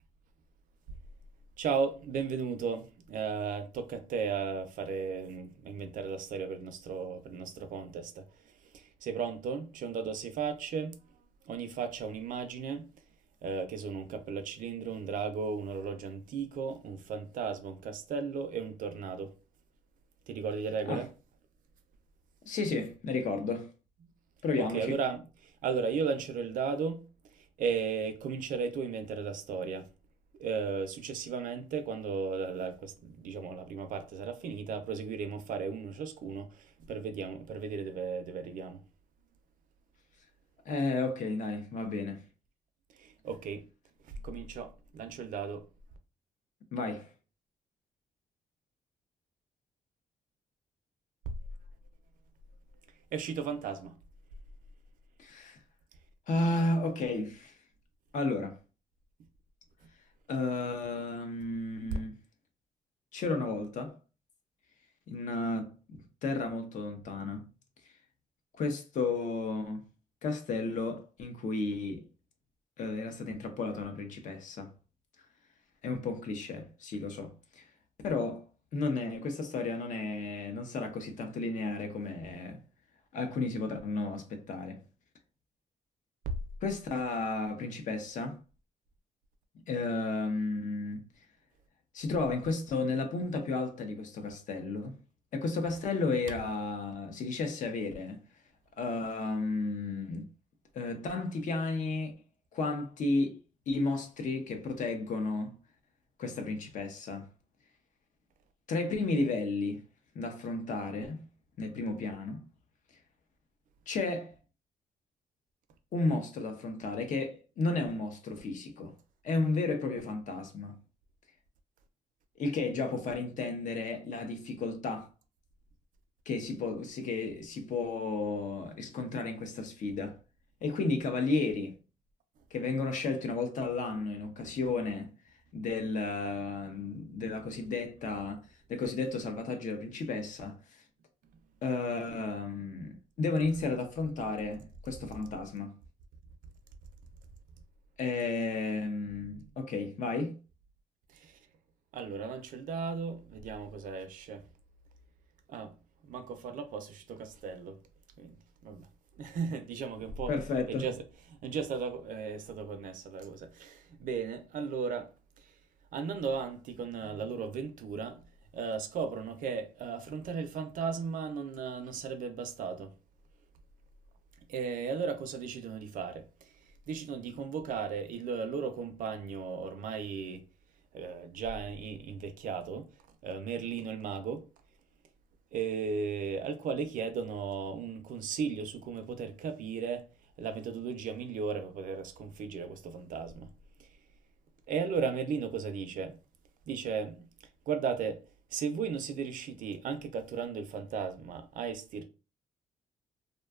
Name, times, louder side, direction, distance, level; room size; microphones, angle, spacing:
voice 1, 1.6-11.0 11.4-12.9 13.4-19.3 20.3-21.1 24.6-27.1 27.3-29.9 30.4-38.8 42.9-43.6 44.0-45.7 53.1-54.0 149.2-149.5 151.1-151.4 151.9-154.4 155.5-155.7 156.0-157.8 158.2-158.3 158.6-158.9 159.2-160.3 160.7-160.9 161.3-165.1 165.4-165.5 165.9-168.2 168.5-172.9 174.5-176.5 176.9-180.4 180.9-182.9 183.2-184.5 185.5-190.0 190.4-193.5 193.8-193.9 194.7-196.2 196.7-197.3 197.7-198.2 198.5-202.0, right 6 dB, 75° right, 0.4 m, -35 dB
voice 2, 22.5-23.7 24.4-25.0 40.7-42.2 46.7-47.1 55.2-55.6 56.3-57.6 58.1-58.6 60.3-62.2 63.1-63.9 65.1-67.5 68.5-69.8 70.2-72.0 72.8-74.7 75.8-77.6 78.0-78.4 78.7-82.6 83.1-84.8 86.6-88.4 89.5-91.1 91.9-94.9 95.3-98.2 98.8-100.3 100.7-102.1 102.5-103.4 103.7-105.5 106.2-107.3 108.7-109.8 110.1-111.2 111.6-112.4 113.9-114.3 115.9-118.9 119.2-120.8 122.4-125.1 126.3-130.2 130.6-131.8 132.5-135.1 135.5-138.4 138.7-140.8 141.6-145.8 148.0-150.3 160.3-160.9, left 3 dB, 65° left, 0.6 m, -33 dB
2.6 x 2.1 x 2.3 m
cardioid pair, 135°, 14 cm